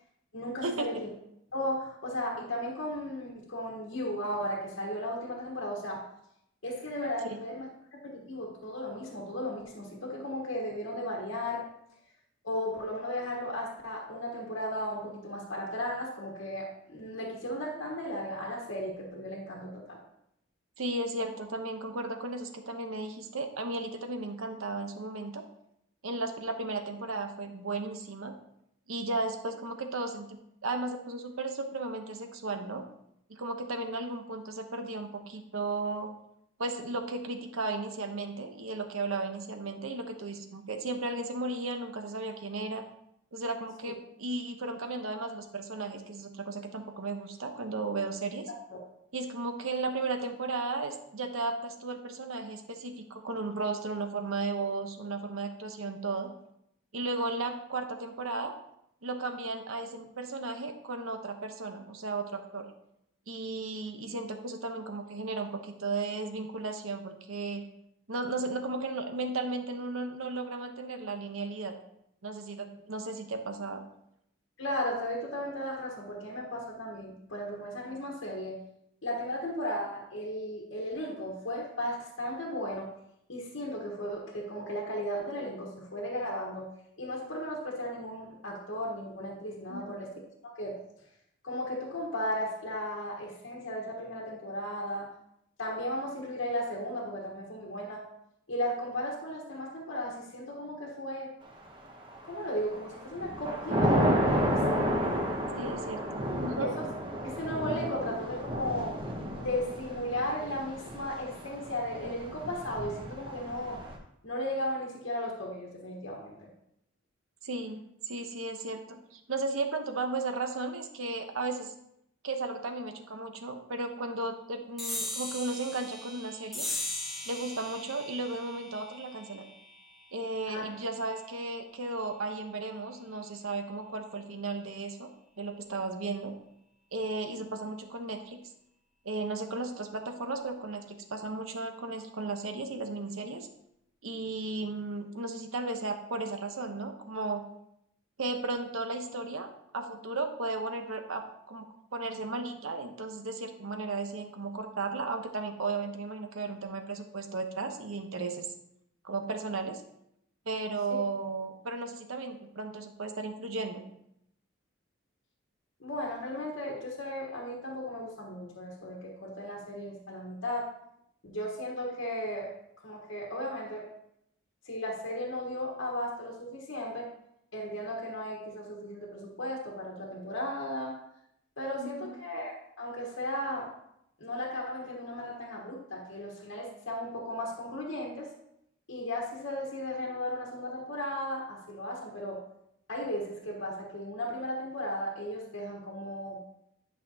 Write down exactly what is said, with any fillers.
Nunca se terminó, o sea, y también con, con You ahora que salió la última temporada, o sea, es que de verdad que fue Sí. demasiado repetitivo, todo lo mismo, todo lo mismo. Siento que como que debieron de variar o por lo menos dejarlo hasta una temporada un poquito más para atrás, como que le quisieron dar tan de larga a la serie que perdió el encanto total. Sí, es cierto, también concuerdo con eso, es que también me dijiste, a mí Alita también me encantaba en su momento, en las- la primera temporada fue buenísima, y ya después como que todo se, ent- además se puso súper supremamente sexual, ¿no? Y como que también en algún punto se perdía un poquito, pues lo que criticaba inicialmente y de lo que hablaba inicialmente, y lo que tú dices, como que siempre alguien se moría, nunca se sabía quién era, entonces era como que, Sí, y fueron cambiando además los personajes, que esa es otra cosa que tampoco me gusta cuando veo series y es como que en la primera temporada es- ya te adaptas tú al personaje específico con un rostro, una forma de voz, una forma de actuación, todo. Y luego en la cuarta temporada lo cambian a ese personaje con otra persona, o sea, otro actor. Y, y siento que eso también como que genera un poquito de desvinculación porque no, no sé, no como que no- mentalmente uno no logra mantener la linealidad. No sé si, te- no sé si te ha pasado. claro, te doy totalmente la razón, porque a mí me pasa también, por ejemplo, con esa misma serie, la primera temporada, el, el elenco fue bastante bueno y siento que fue que como que la calidad del elenco se fue degradando y no es por menospreciar a ningún actor, ninguna actriz, ni nada por el estilo, sino que como que tú comparas la esencia de esa primera temporada, también vamos a incluir ahí la segunda porque también fue muy buena, y las comparas con las demás temporadas y siento como que fue, ¿cómo lo digo? Como si fuese una copia. Sí, es cierto. Esos, ese nuevo elenco trató de como de simular la misma esencia del elenco pasado y siento como que no, no le llegaba ni siquiera a los tobillos, definitivamente. Sí, sí, sí, es cierto. No sé si de pronto bajo esa razón es que a veces, que es algo que también me choca mucho, pero cuando te- mm, como que uno se engancha con una serie, le gusta mucho y luego de un momento a otro la cancela. Eh, y Ah, ya sabes que quedó ahí en veremos, no se sabe como cuál fue el final de eso, de lo que estabas viendo. Eh, y eso pasa mucho con Netflix. Eh, no sé con las otras plataformas, pero con Netflix pasa mucho con, es- con las series y las miniseries. Y mm, no sé si tal vez sea por esa razón, ¿no? Como que de pronto la historia a futuro puede poner, a- como ponerse malita, entonces de cierta manera deciden cómo cortarla, aunque también obviamente me imagino que va a haber un tema de presupuesto detrás y de intereses como personales, sí. pero, pero no sé si también de pronto eso puede estar influyendo. Bueno, realmente yo sé, a mí tampoco me gusta mucho eso de que corten las series a la mitad. Yo siento que como que obviamente si la serie no dio abasto lo suficiente, entiendo que no hay quizás suficiente presupuesto para otra temporada, pero siento que Ujú. aunque sea, no la acaben que de una manera tan abrupta, que los finales sean un poco más concluyentes y ya si se decide reanudar una segunda temporada, así lo hacen, pero hay veces que pasa que en una primera temporada ellos dejan como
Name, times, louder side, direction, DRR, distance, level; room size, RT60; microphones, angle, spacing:
voice 1, 0.3-1.1 1.5-6.0 6.6-7.7 8.0-11.6 12.4-20.0 43.8-43.9 48.7-48.8 74.6-78.6 79.0-82.9 83.3-86.6 87.0-90.1 90.6-90.8 91.4-95.1 95.6-98.0 98.5-101.3 102.2-104.9 105.9-106.0 106.6-106.7 107.2-109.0 109.3-113.8 114.2-116.5 130.5-130.7 165.8-170.7 171.2-172.5 172.8-173.9 174.6-177.1 177.5-181.0 181.6-183.7 184.2-188.3 188.9-192.4 192.9-196.4, left 1 dB, 65° left, -2 dB, 1.2 m, -35 dB
voice 2, 20.8-25.4 26.0-28.3 28.9-30.3 30.6-32.8 33.3-36.1 36.6-42.8 43.3-48.5 49.1-56.3 56.9-58.5 59.0-62.7 63.3-67.6 68.1-71.7 72.2-73.8 89.7-89.9 105.6-106.7 117.4-117.8 118.0-121.7 122.2-126.7 127.2-129.4 130.1-135.1 135.4-136.3 136.9-138.4 139.0-143.5 144.0-147.4 148.2-158.5 159.0-159.8 160.5-163.8 181.8-181.9, right 3 dB, 90° right, 6 dB, 0.9 m, -35 dB
Thunder / Rain, 101.9-102.4 102.8-114.0, equal, 25° right, 1.0 m, -31 dB
sound 1, 124.8-131.6, left 1 dB, ahead, 1.1 m, -40 dB
11.0 x 5.9 x 2.8 m, 0.77 s
head